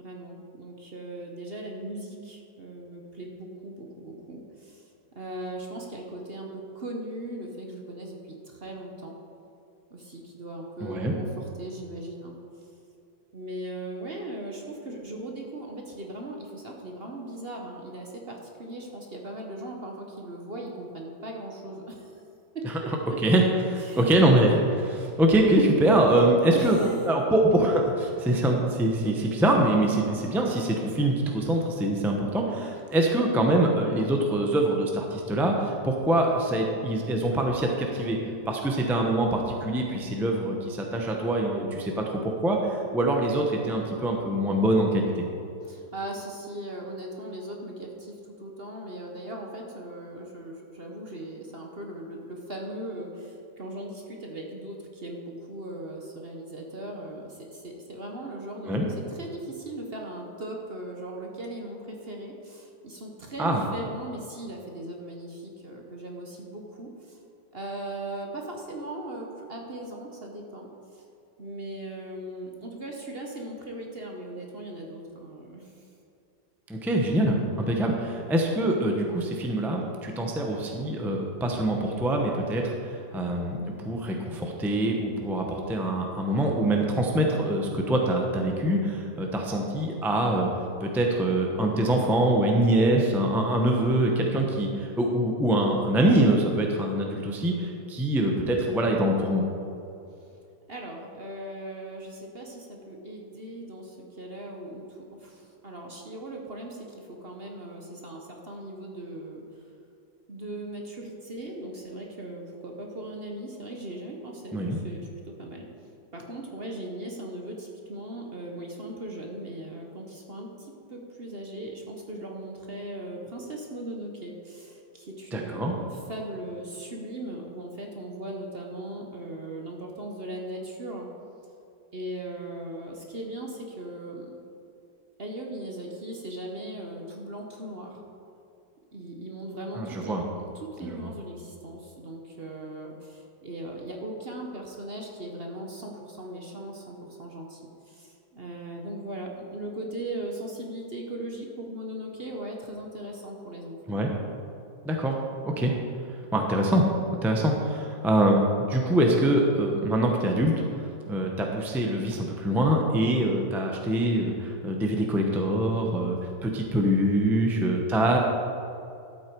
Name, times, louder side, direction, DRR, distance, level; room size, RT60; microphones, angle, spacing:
voice 1, 0.0-9.2 9.9-12.7 13.3-22.2 22.5-23.2 23.8-24.1 26.5-27.1 45.6-67.2 67.5-71.0 71.4-75.9 100.2-100.4 100.7-109.7 110.3-115.7 116.1-131.1 131.9-134.4 135.2-138.0 138.9-153.9 167.3-167.6, right 1 dB, 40° right, 0 dB, 1.2 m, -39 dB
voice 2, 10.8-11.2 23.2-26.8 27.1-38.2 38.5-45.3 58.6-58.9 63.4-63.6 76.7-90.5 90.8-99.5 114.5-114.8 125.3-125.7 139.8-140.2 153.9-154.1 154.8-155.2 155.4-155.7 156.3-156.9 157.2-168.2, right 1 dB, ahead, 0 dB, 0.8 m, -24 dB
12.5 x 8.3 x 4.7 m, 2.6 s
omnidirectional pair, 1.9 m